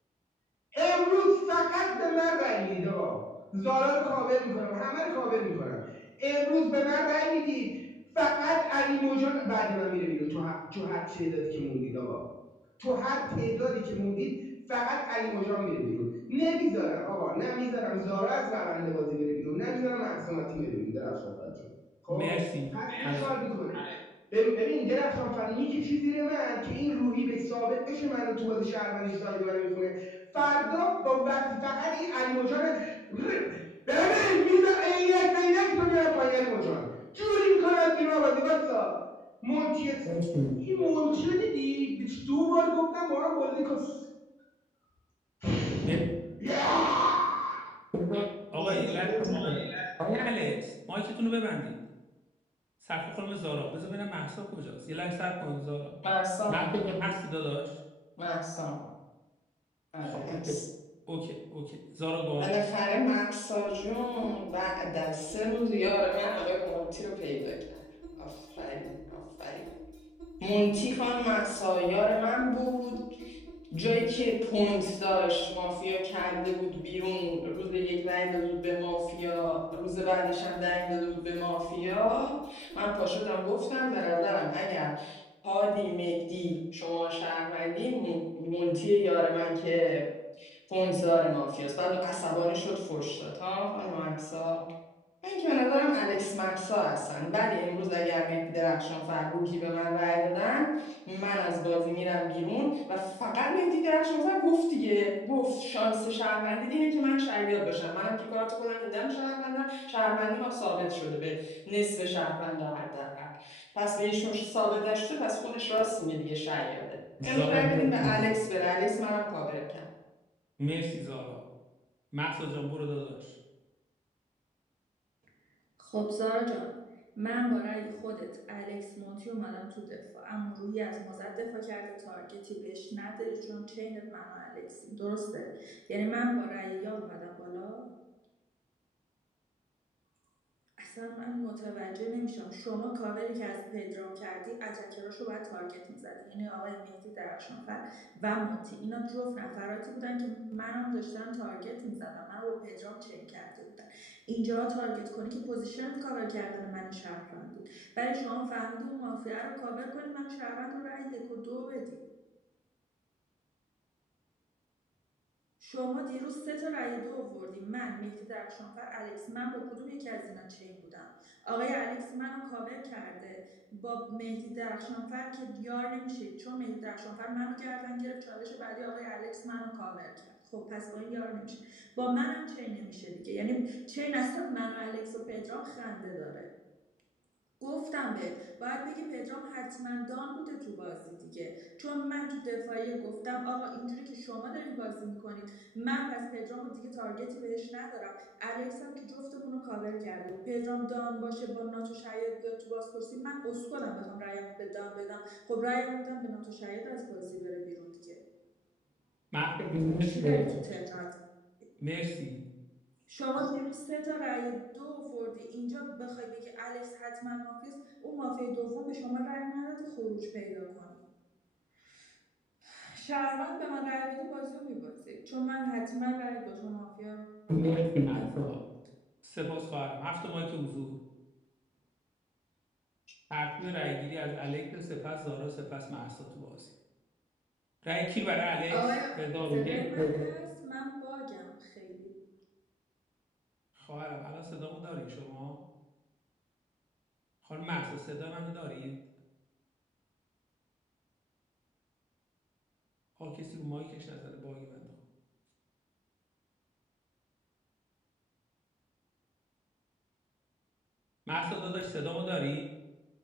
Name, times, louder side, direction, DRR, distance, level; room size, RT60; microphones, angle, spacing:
voice 1, 0.7-3.2 3.5-7.9 8.1-12.2 12.8-14.3 14.7-21.5 22.0-22.3 22.7-24.0 24.3-33.6 33.9-36.9 37.1-39.0 39.4-40.1 40.7-44.0 45.4-46.1 46.4-47.8 48.6-49.9, equal, 15° left, -8 dB, 1.1 m, -29 dB
voice 2, 22.1-22.7 23.0-23.3 40.0-40.6 45.8-46.0 47.9-49.6 50.0-51.7 52.8-55.9 56.5-57.8 60.0-60.6 61.1-62.5 117.2-118.2 120.6-121.4 122.1-123.4 209.3-210.5 211.8-212.4 227.5-228.6 229.2-230.9 233.3-236.7 237.8-238.8 239.2-240.3 243.8-245.6 247.5-248.9 253.2-254.8 261.3-262.6, equal, 15° right, -2 dB, 0.6 m, -34 dB
voice 3, 56.0-56.8 58.2-58.9 59.9-60.7 62.3-67.8 68.2-69.6 70.4-73.4 73.7-90.0 90.4-94.6 95.2-117.0 117.2-119.8, left 1 dB, 55° left, -1 dB, 0.6 m, -30 dB
sound 1, 63.7-83.2, right 1 dB, 65° right, 1.2 m, -48 dB
voice 4, 125.8-126.7 127.2-137.9 140.8-162.0 165.6-186.5 187.6-198.1 198.4-208.2 210.0-211.1 213.1-221.0 221.8-222.2 222.6-227.6 228.1-228.5 238.7-239.1 239.5-242.1, right 2 dB, 85° right, 0 dB, 0.6 m, -38 dB
3.4 x 2.5 x 2.3 m, 1.0 s
wide cardioid pair, 105°, 14 cm